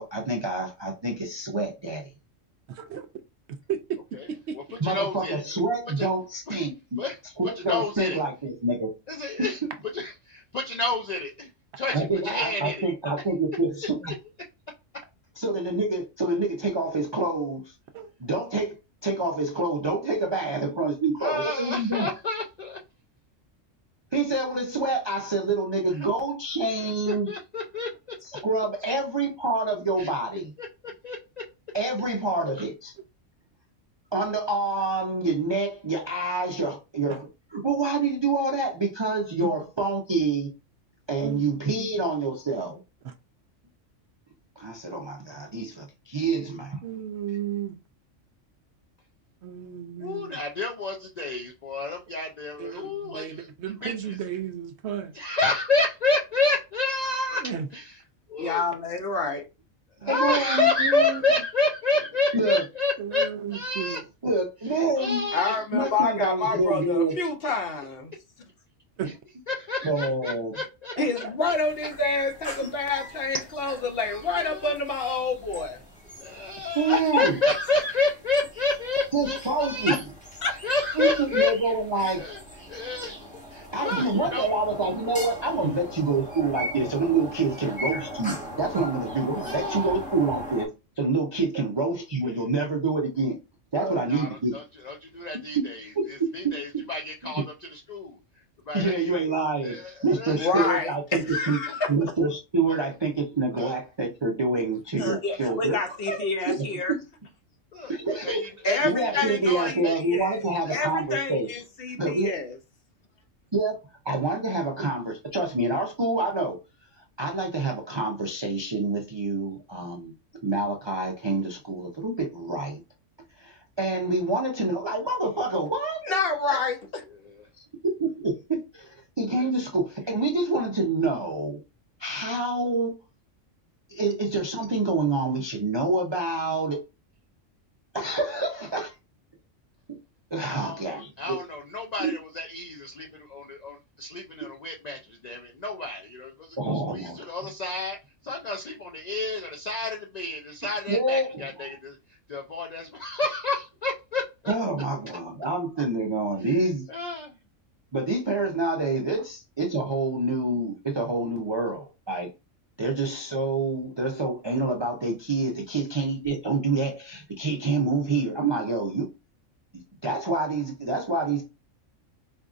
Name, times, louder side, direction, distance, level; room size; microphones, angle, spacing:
voice 1, 0.0-2.1 4.8-7.0 7.4-8.9 9.4-9.7 11.9-14.1 15.4-17.7 18.2-18.7 19.0-22.1 24.1-27.3 28.4-30.5 31.7-32.9 34.1-37.3 37.5-40.5 41.1-42.8 44.6-46.8 60.1-60.7 62.3-62.6 64.2-65.3 65.7-67.2 69.8-70.5 76.7-77.4 79.1-80.0 80.9-82.2 83.7-90.7 91.0-93.4 93.7-94.6 95.6-96.8 97.3-97.4 98.7-101.6 101.9-105.8 106.1-107.0 107.9-108.4 108.8-111.6 112.0-112.3 113.5-113.7 114.1-116.6 117.2-120.1 120.4-122.8 123.4-126.0 126.5-126.6 127.8-131.6 132.0-132.9 133.9-136.8 137.9-138.9 139.9-140.0 140.3-141.4 142.0-142.1 144.4-144.5 146.6-147.2 150.9-151.8 154.5-156.9 157.9-162.3 162.8-169.1 170.0-171.4, right 3 dB, 45° right, 0.3 m, -27 dB
voice 2, 2.7-3.1 3.5-4.8 17.9-18.1 39.4-39.5 41.2-41.4 41.7-41.9 43.0-43.1 46.8-47.8 49.4-50.4 52.6-55.1 57.3-57.7 60.0-60.1 60.8-61.2 63.0-64.1 69.0-69.2 69.8-70.1 71.0-71.3 83.9-84.0 85.6-85.8 88.7-88.8 93.8-94.1 159.2-159.3, right 8 dB, 65° right, 0.8 m, -34 dB
voice 3, 4.8-5.4 6.0-6.1 6.5-6.7 7.0-7.2 7.6-8.2 9.1-9.6 9.9-11.5 11.8-12.9 21.2-22.8 26.8-27.9 28.3-28.4 28.9-29.0 30.0-30.1 30.6-31.2 50.0-53.5 53.8-53.9 55.2-57.4 57.7-57.8 58.3-58.6 60.0-64.0 65.0-65.9 66.5-66.6 69.5-71.2 74.3-74.7 76.2-80.0 80.6-81.5 82.0-82.4 82.7-83.2 83.5-84.5 89.4-89.9 94.1-97.4 97.7-98.2 98.7-98.9 99.6-100.7 101.7-101.8 102.6-102.8 103.5-103.7 107.7-110.0 110.6-110.8 127.2-127.3 140.5-146.6 146.9-148.0 148.2-152.0 152.3-154.5 156.9-157.3, left 3 dB, 80° left, 0.3 m, -29 dB
voice 4, 58.4-59.4 65.3-68.1 71.0-75.8 77.1-77.2 79.9-80.0 80.4-80.5 100.4-101.9 105.0-106.9 108.6-110.4 110.7-112.5 126.0-127.0, left 3 dB, 55° left, 0.9 m, -28 dB
Tui - New Zealand bird, 71.4-90.7, equal, 5° left, 0.9 m, -39 dB
4.4 x 2.5 x 2.4 m
omnidirectional pair, 1.3 m